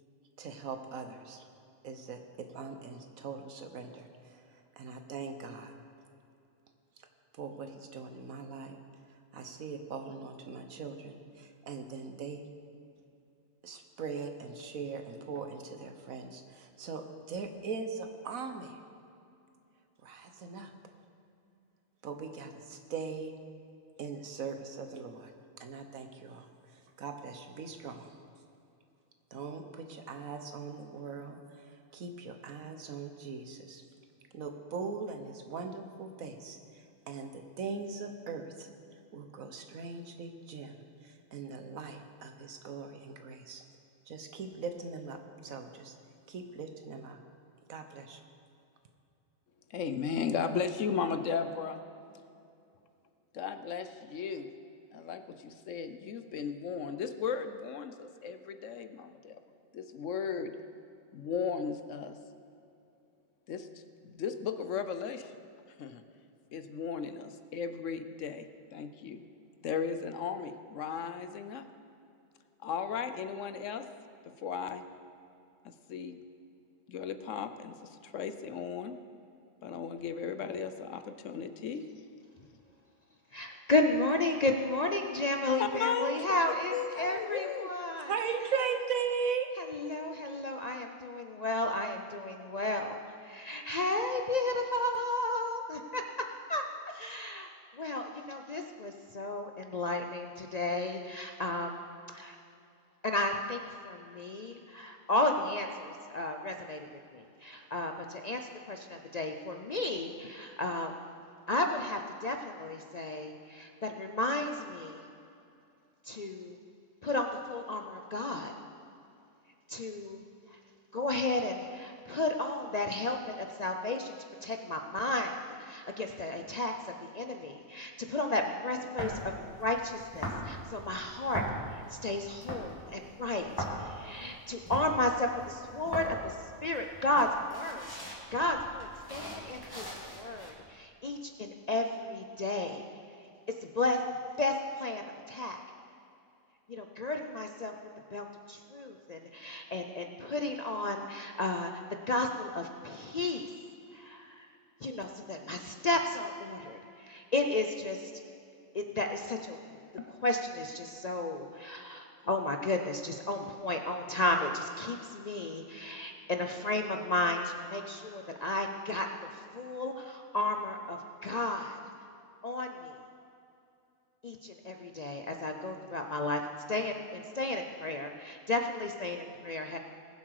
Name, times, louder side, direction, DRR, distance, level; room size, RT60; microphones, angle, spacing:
voice 1, 0.4-1.4 1.8-5.7 7.3-8.8 9.1-12.4 13.6-18.8 20.0-20.7 22.0-23.3 24.0-25.3 25.6-28.1 29.3-33.8 34.3-38.7 39.1-43.6 44.1-45.9 46.3-47.2 47.7-48.2 88.1-89.5, right 5 dB, 90° right, 6 dB, 1.4 m, -40 dB
voice 2, 49.7-51.8 53.3-54.5 54.9-59.4 59.7-60.5 61.1-62.2 63.5-63.7 64.0-65.3 65.8-66.0 66.5-69.2 69.6-71.7 72.6-73.8 74.3-74.8 75.6-76.2 76.9-78.9 79.6-81.9 85.6-86.2 86.7-87.7, left 6 dB, 70° left, 10 dB, 1.0 m, -36 dB
voice 3, 83.3-88.1 89.6-92.9 93.3-96.0 96.5-101.8 102.1-102.4 103.0-111.0 111.5-115.0 116.0-116.6 117.0-118.5 119.7-120.6 120.9-124.1 124.4-131.4 131.7-136.4 136.6-139.9 140.1-142.9 143.6-144.0 144.4-145.6 146.7-147.7 148.1-151.7 152.1-153.5 153.9-154.5 154.8-158.1 158.7-159.6 159.9-169.1 169.5-171.8 172.4-173.0 174.2-179.8, left 2 dB, 50° left, 4 dB, 0.5 m, -33 dB
sound 1, 129.0-140.5, equal, 15° left, 2.3 m, -41 dB
21.0 x 7.6 x 4.8 m, 2.6 s
omnidirectional pair, 1.4 m